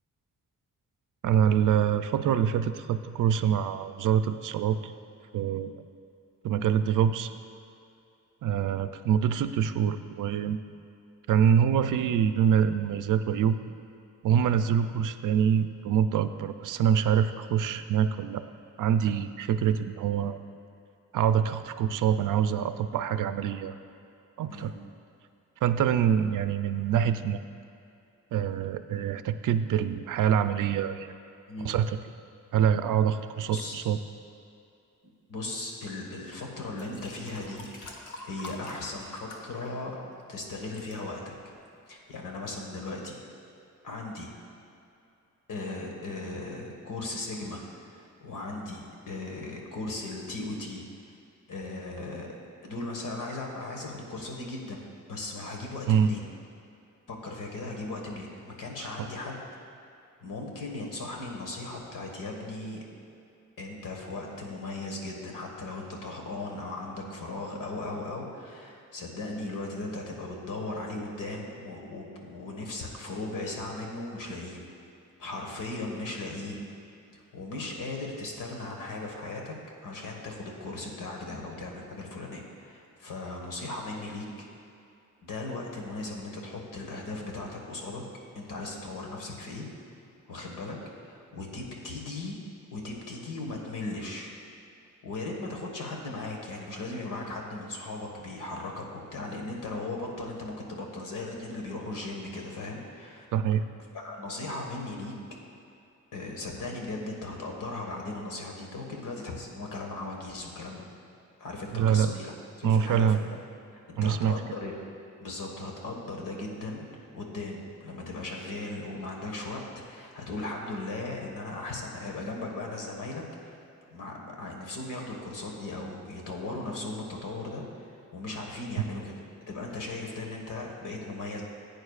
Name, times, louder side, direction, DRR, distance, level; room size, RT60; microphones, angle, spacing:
voice 1, 1.2-4.9 5.3-5.8 6.4-7.3 8.4-10.6 11.3-13.6 14.2-18.4 18.8-20.4 21.1-23.8 24.4-24.7 25.6-27.4 28.3-31.1 31.6-32.0 32.5-34.0 55.9-56.1 103.3-103.6 111.7-112.2 112.6-113.2 114.0-114.4, right 8 dB, 80° right, 11 dB, 0.4 m, -25 dB
voice 2, 33.5-33.8 35.3-39.9 40.3-41.3 41.9-43.2 43.8-44.3 45.5-50.8 51.5-52.3 52.6-56.2 57.1-59.4 60.2-62.8 63.6-74.9 75.2-76.6 77.1-79.5 79.8-84.5 85.2-88.0 88.3-89.7 90.3-92.4 92.7-94.3 95.0-103.2 103.9-105.1 106.1-110.9 111.4-112.3 112.6-113.4 113.7-114.8 115.2-123.6 123.9-129.1 129.5-131.4, left 2 dB, 85° left, 0 dB, 1.6 m, -37 dB
sound 1, 36.1-36.2 36.7-40.2 40.5-41.0 41.7-41.8, left 2 dB, 70° left, 1.1 m, -45 dB
16.0 x 8.8 x 2.4 m, 2.6 s
wide cardioid pair, 180°, 31 cm